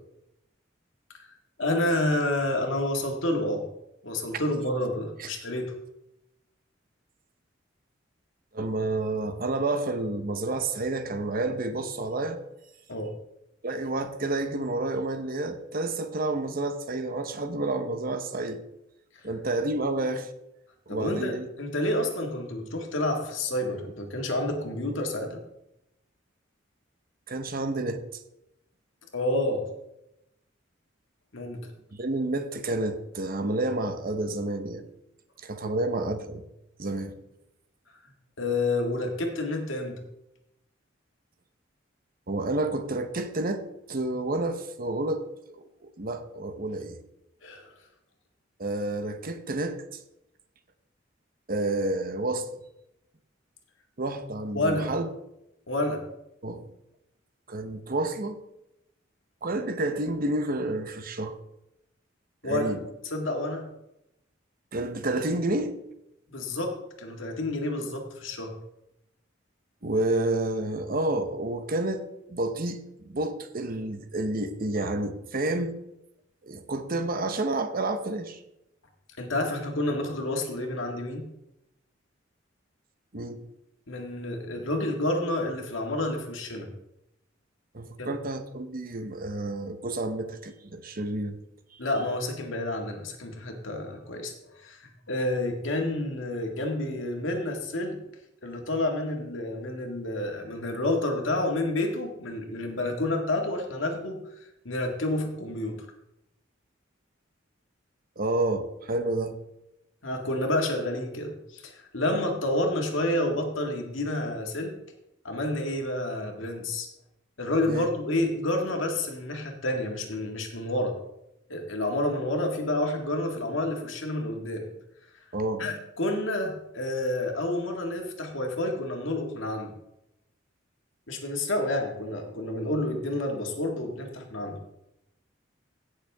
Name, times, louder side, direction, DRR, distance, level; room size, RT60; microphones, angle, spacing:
voice 1, 1.6-3.6 4.0-5.7 12.9-13.1 20.9-25.4 29.1-29.7 31.3-31.6 35.6-35.8 38.4-39.9 47.4-47.7 54.5-54.9 55.7-56.0 62.4-62.7 63.0-63.7 66.3-68.6 79.2-81.3 83.9-86.7 88.0-88.1 91.8-98.0 98.4-104.2 104.7-105.9 110.0-114.7 115.2-116.9 117.4-121.0 121.5-124.7 125.6-129.7 131.1-134.5, left 1 dB, 80° left, 2 dB, 1.9 m, -29 dB
voice 2, 8.5-12.4 13.6-18.6 19.2-20.3 20.9-21.5 27.3-28.0 31.9-34.8 35.4-36.4 36.8-37.1 42.3-47.0 48.6-50.0 51.5-52.5 54.0-55.1 56.4-56.6 57.5-58.4 59.4-61.4 62.4-62.8 64.7-65.8 69.8-72.0 72.3-75.8 76.4-78.4 83.1-83.4 87.7-91.4 108.2-109.4 117.7-117.9 125.3-125.6, right 2 dB, 50° right, 9 dB, 1.0 m, -30 dB
16.0 x 6.6 x 3.6 m, 0.85 s
head